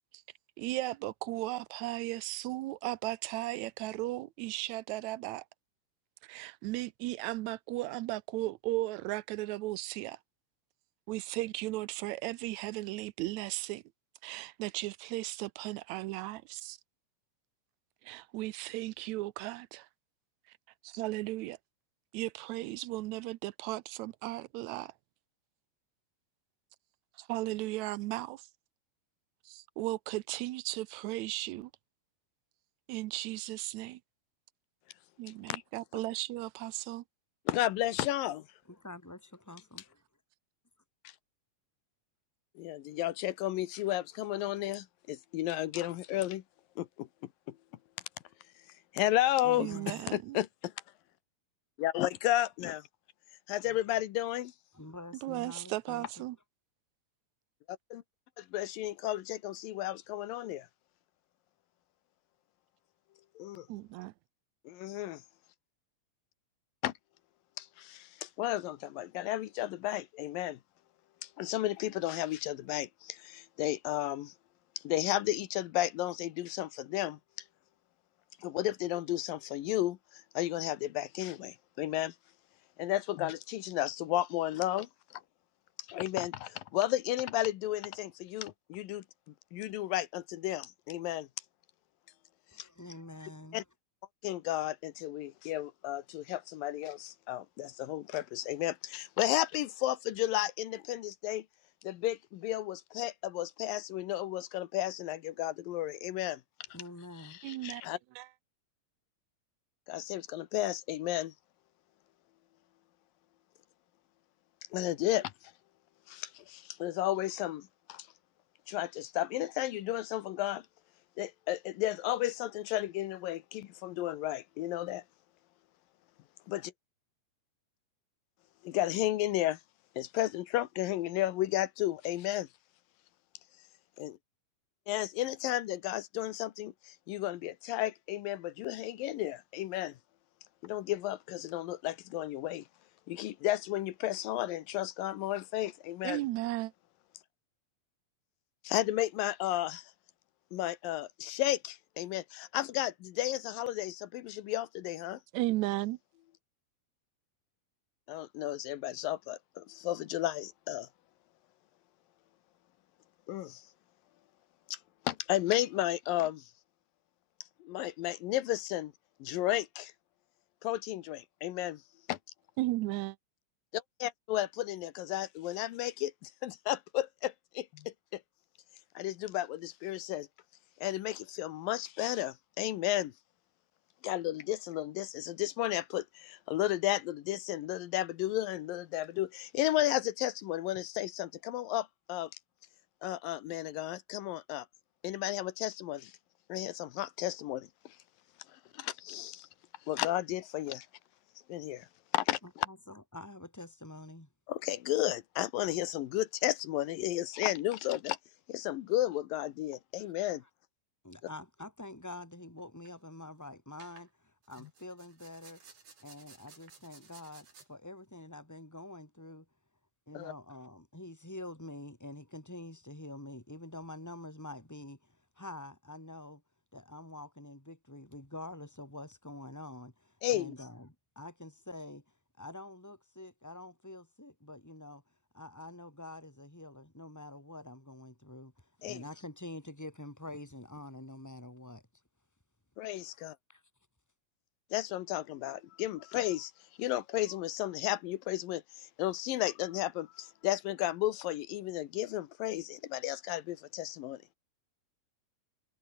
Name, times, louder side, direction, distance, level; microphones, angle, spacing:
voice 1, 0.6-5.5 6.2-10.2 11.1-13.8 14.2-16.8 18.0-19.9 20.8-21.6 22.1-24.9 27.2-28.5 29.5-31.7 32.9-34.0 35.2-37.0 49.6-50.4 55.2-56.4 63.7-64.1 107.4-107.8 108.2-108.3 146.0-146.7 155.3-156.0 172.6-173.2, right 18 dB, 80° right, 1.7 m, -36 dB
voice 2, 37.5-38.5 42.6-46.4 46.8-47.1 47.5-47.6 48.9-49.7 50.1-50.5 51.8-52.9 53.5-54.5 57.7-58.0 58.4-60.7 63.4-63.7 64.7-65.2 66.8-66.9 67.6-70.6 71.2-74.3 74.8-77.2 78.4-82.1 82.8-85.2 85.9-89.0 89.5-91.3 92.6-92.7 93.5-93.6 94.2-101.5 101.8-106.4 107.3-108.0 109.9-111.3 114.7-115.3 116.1-118.1 118.7-120.6 121.2-125.0 126.5-126.7 128.6-129.6 130.0-132.5 134.0-134.2 134.9-140.0 140.6-142.6 143.1-146.2 148.6-149.9 150.5-155.2 158.1-160.9 163.3-163.6 164.7-164.8 165.1-166.5 167.6-168.9 169.2-169.9 170.6-171.8 172.1-172.2 173.7-178.2 179.0-180.3 180.8-183.1 184.0-192.3 193.0-194.7 195.0-196.1 196.5-198.0 198.5-199.5 199.9-200.9 201.5-201.9 202.1-202.7 204.5-208.2 208.5-210.4 220.1-220.3 230.2-230.5 238.8-239.0 242.8-243.4 244.7-246.5 246.8-254.2, left 15 dB, 90° left, 2.8 m, -33 dB
voice 3, 38.7-40.0 49.4-50.0 54.8-56.1 92.5-93.6 106.7-107.4 202.4-204.3 210.0-210.1 211.0-215.6 216.0-219.5 220.1-226.4 226.7-232.0 232.4-235.0 235.3-241.8 243.5-243.6, left 2 dB, 5° left, 5.9 m, -46 dB
sound 1, 212.6-212.9 213.8-214.1 214.4-217.7, right 5 dB, 65° right, 6.1 m, -57 dB
omnidirectional pair, 3.9 m